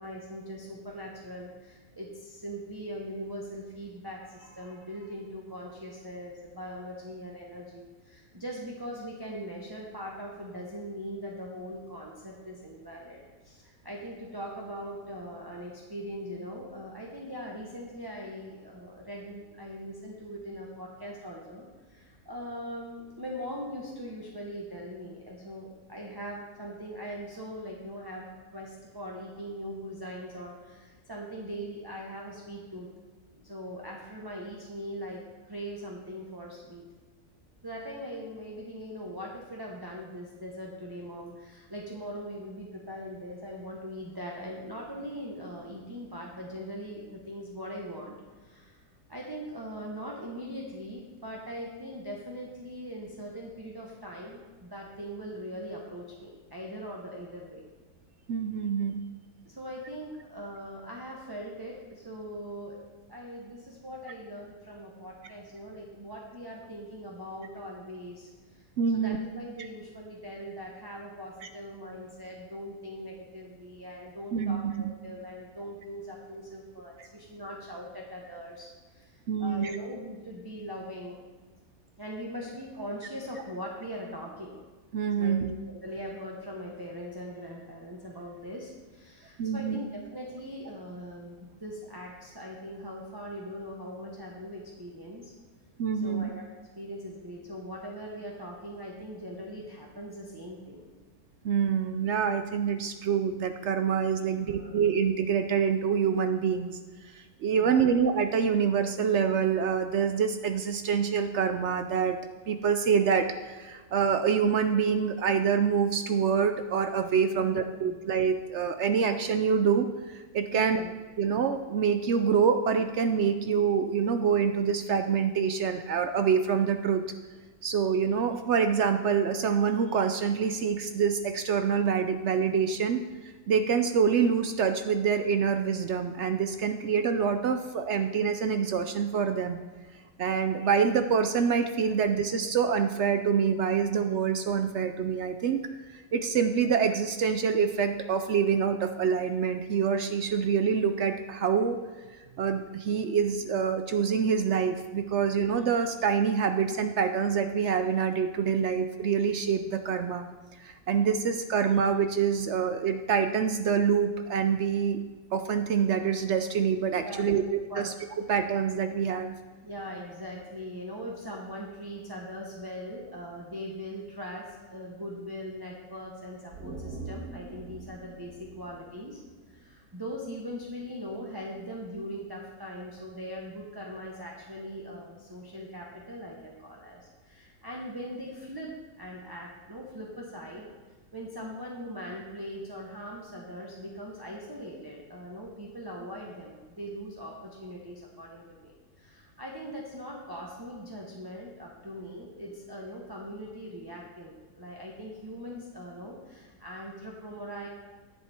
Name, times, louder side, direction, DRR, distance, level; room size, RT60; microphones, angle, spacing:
voice 1, 0.0-32.9 33.3-36.8 37.6-57.7 59.4-62.8 63.1-68.6 68.9-81.3 82.0-84.6 85.2-95.3 96.0-96.4 96.7-100.9 104.3-104.8 107.6-107.9 117.3-118.0 120.5-120.9 161.1-161.2 167.0-167.4 167.7-167.9 169.6-179.2 179.5-190.7 191.1-207.7, equal, 15° right, -2 dB, 1.0 m, -41 dB
voice 2, 58.3-59.1 68.8-69.2 74.3-74.9 79.3-79.7 84.9-85.5 89.4-89.8 95.8-96.2 101.4-106.8 107.0-112.2 112.5-119.9 120.1-120.8 121.2-127.0 127.6-139.6 140.2-151.8 152.4-160.3 160.6-165.0 165.3-167.9 168.3-169.3, right 6 dB, 65° right, 8 dB, 0.7 m, -26 dB
sound 1, 176.5-179.9 180.2-180.3, right 3 dB, 85° right, 1.8 m, -43 dB
10.5 x 7.4 x 4.3 m, 1.4 s
omnidirectional pair, 1.6 m